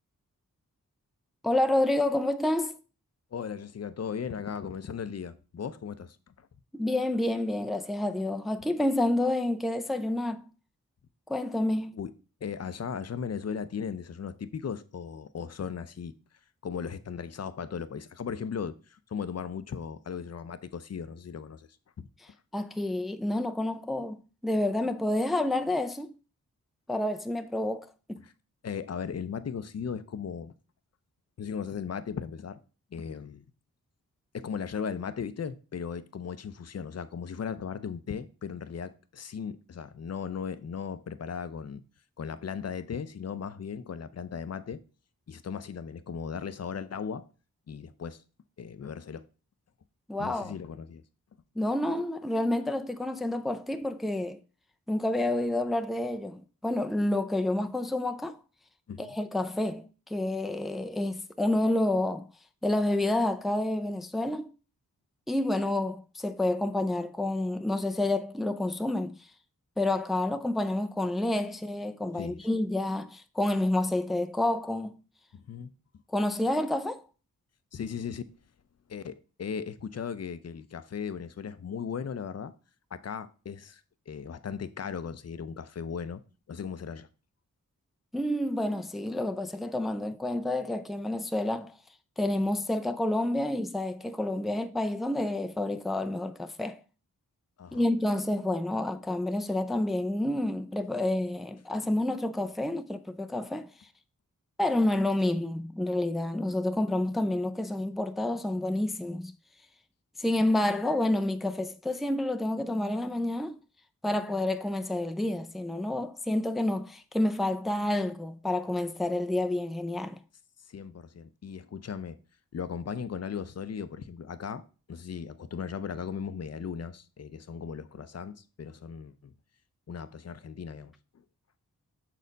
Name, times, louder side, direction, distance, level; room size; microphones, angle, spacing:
voice 1, 1.4-2.8 6.7-10.4 11.3-12.0 22.5-26.1 26.9-28.2 50.1-50.5 51.6-54.4 54.9-58.4 59.0-62.3 62.6-64.5 65.3-69.2 69.8-75.0 76.1-77.0 88.1-91.7 92.2-96.8 97.7-103.7 104.6-109.3 110.2-113.6 114.0-120.2, left 1 dB, ahead, 0.4 m, -29 dB
voice 2, 3.3-6.5 12.0-12.1 12.4-16.1 16.6-21.7 22.0-22.1 28.2-28.3 28.6-30.5 31.4-32.6 32.9-33.4 34.3-41.8 42.2-44.8 45.3-47.3 47.7-48.2 48.6-49.3 50.2-51.0 58.9-59.2 72.2-72.4 75.3-75.7 77.7-78.2 78.9-82.5 82.9-83.8 84.1-86.2 86.5-87.1 97.6-97.9 120.7-122.2 122.5-129.3 129.9-131.2, left 6 dB, 45° left, 0.6 m, -37 dB
6.3 x 4.3 x 4.0 m
cardioid pair, 45°, 35 cm